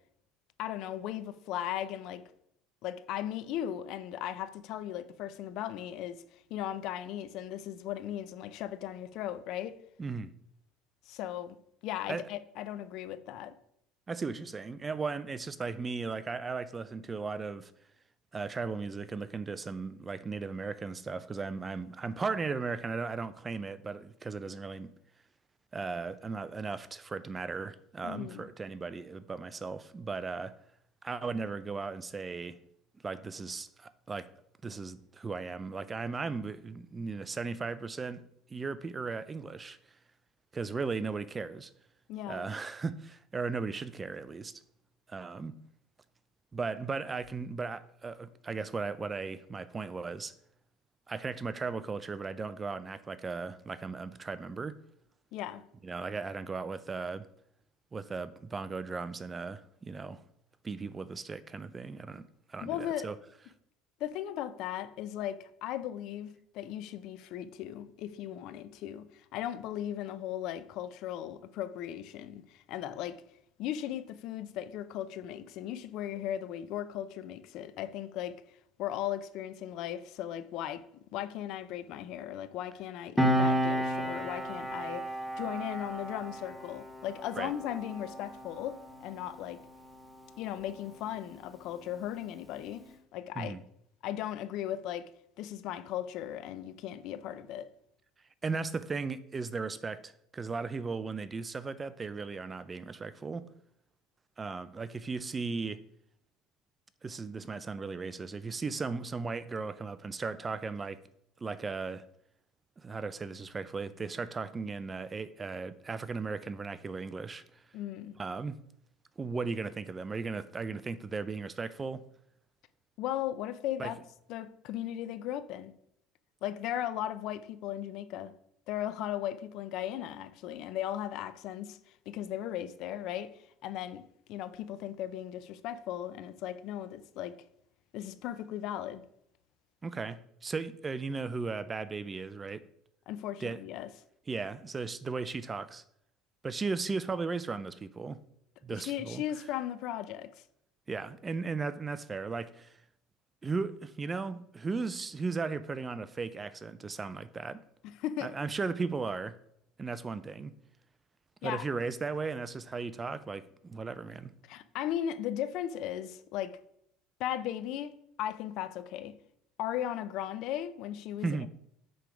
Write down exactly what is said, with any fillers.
I don't know, wave a flag and like like I meet you and I have to tell you like the first thing about me is, you know, I'm Guyanese and this is what it means and like shove it down your throat, right? Mm-hmm. So yeah, I, I, I, I don't agree with that. I see what you're saying. And one, it's just like me, like I, I like to listen to a lot of uh, tribal music and look into some like Native American stuff because I'm I'm I'm part Native American. I don't I don't claim it, but because it doesn't really uh, I'm not enough to, for it to matter um, mm-hmm. for to anybody but myself. But uh, I would never go out and say like this is like this is who I am. Like I'm I'm you know seventy-five percent European or uh, English because really nobody cares. Yeah. Uh, or nobody should care at least. Um, but but I can but I, uh, I guess what I what I my point was I connect to my tribal culture, but I don't go out and act like a like I'm a tribe member. Yeah. You know, like I, I don't go out with uh with a uh, bongo drums and a you know beat people with a stick kind of thing. I don't I don't well, do that. The, so the thing about that is like I believe that you should be free to if you wanted to. I don't believe in the whole like cultural appropriation and that like you should eat the foods that your culture makes and you should wear your hair the way your culture makes it. I think like we're all experiencing life, so like why why can't I braid my hair? Like why can't I eat that dish or why can't I join in on the drum circle? Like as right. long as I'm being respectful and not like you know making fun of a culture, hurting anybody. Like mm. I I don't agree with like this is my culture and you can't be a part of it. And that's the thing is the respect because a lot of people when they do stuff like that they really are not being respectful. Um, like if you see this is this might sound really racist. If you see some some white girl come up and start talking like like a how do I say this respectfully? If they start talking in uh, a, uh, African American vernacular English, mm. um, what are you going to think of them? Are you going to are you going to think that they're being respectful? Well, what if they like, that's the community they grew up in? Like there are a lot of white people in Jamaica. There are a lot of white people in Guyana actually, and they all have accents because they were raised there, right? And then, you know, people think they're being disrespectful and it's like, no, that's like this is perfectly valid. Okay. So uh, you know who uh, Bad Baby is, right? Unfortunately, Did, yes. Yeah, so the way she talks. But she was she was probably raised around those people. Those she people. She is from the projects. Yeah, and and that and that's fair. Like Who you know who's who's out here putting on a fake accent to sound like that? I, I'm sure the people are, and that's one thing. But yeah. if you're raised that way and that's just how you talk, like whatever, man. I mean, the difference is like Bad Baby. I think that's okay. Ariana Grande, when she was in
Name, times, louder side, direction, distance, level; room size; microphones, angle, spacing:
voice 1, 0.6-2.2 2.8-6.2 6.5-9.7 11.1-11.6 11.8-13.5 28.0-28.5 42.1-42.5 55.3-55.6 62.6-63.1 64.0-69.1 69.3-73.2 73.6-78.4 78.8-80.8 81.1-85.1 85.4-89.6 90.4-92.8 93.1-93.6 94.0-95.1 95.4-97.7 117.7-118.1 123.0-124.0 124.3-125.7 126.4-128.3 128.7-131.8 132.1-133.3 133.6-134.0 134.3-137.3 137.9-139.0 143.1-143.9 148.7-150.3 158.0-158.4 161.4-161.6 164.5-166.6 167.2-169.1 169.6-171.5, left 11 dB, 65° left, 0.5 m, -37 dB
voice 2, 10.0-10.3 12.1-12.3 14.1-17.7 18.3-24.9 25.7-30.5 31.0-32.6 33.0-34.3 34.6-39.8 40.5-41.7 42.3-44.6 45.1-45.6 46.5-50.3 51.1-54.8 55.8-57.3 57.9-60.2 60.6-63.2 87.4-87.5 93.4-93.6 98.4-103.5 104.4-105.8 107.0-111.0 111.4-112.0 112.8-117.6 118.2-118.6 119.2-122.0 123.8-123.9 139.8-142.6 143.4-143.6 144.3-145.8 146.4-148.2 148.6-149.2 150.9-152.8 153.4-157.6 158.2-159.4 159.8-160.5 161.4-164.3 171.2-171.5, right 4 dB, 20° right, 0.4 m, -36 dB
Piano, 83.2-90.2 90.5-90.7, equal, ahead, 0.8 m, -32 dB
7.7 x 3.4 x 5.0 m
supercardioid pair, 120°, 0 cm